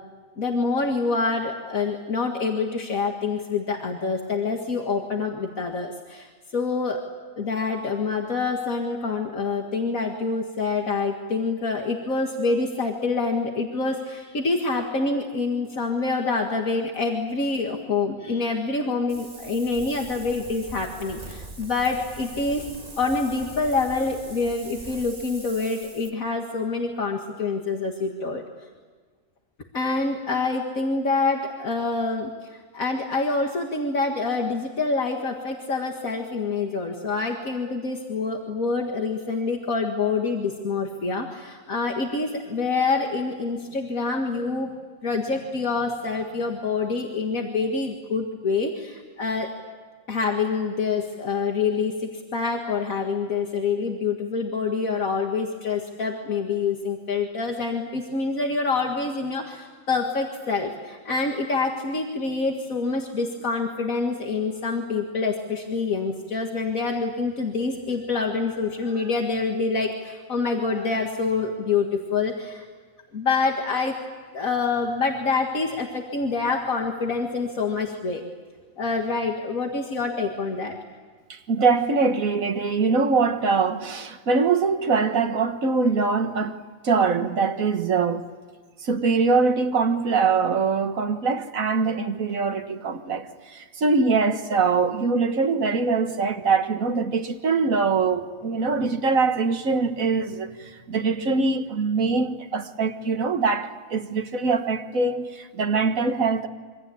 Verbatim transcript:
The more you are uh, not able to share things with the others, the less you open up with others. So that mother son con- uh, thing that you said, I think uh, it was very subtle, and it was it is happening in some way or the other way in every home, in every home, in, in any other way it is happening. But it is on a deeper level where if you look into it, it has so many consequences, as you told. And I think that um, and I also think that uh, digital life affects our self image also. I came to this wo- word recently called body dysmorphia. Uh, it is where in Instagram you project yourself, your body in a very good way, uh, having this uh, really six pack or having this really beautiful body. You're always dressed up, maybe using filters, and which means that you're always in your perfect self. And it actually creates so much disconfidence in some people, especially youngsters. When they are looking to these people out on social media, they will be like, oh my god, they are so beautiful. But I uh, but that is affecting their confidence in so much way. Uh, right, what is your take on that? Definitely, Nidhi. You know what? Uh, when I was in twelfth, I got to learn a term that is uh, superiority confl- uh, complex and the inferiority complex. So, yes, uh, you literally very well said that, you know, the digital, uh, you know, digitalization is the literally main aspect, you know, that is literally affecting the mental health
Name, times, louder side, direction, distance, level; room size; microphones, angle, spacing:
voice 1, 0.4-7.0 7.4-22.7 23.0-28.4 29.7-44.7 45.0-49.5 50.1-72.7 73.1-74.0 74.3-78.3 78.8-80.7, left 4 dB, 75° left, 2.3 m, -26 dB
Wind, 19.1-26.1, right 2 dB, 25° right, 1.9 m, -42 dB
voice 2, 81.3-88.2 88.8-106.5, right 4 dB, 70° right, 1.9 m, -23 dB
27.0 x 24.5 x 8.6 m
omnidirectional pair, 1.5 m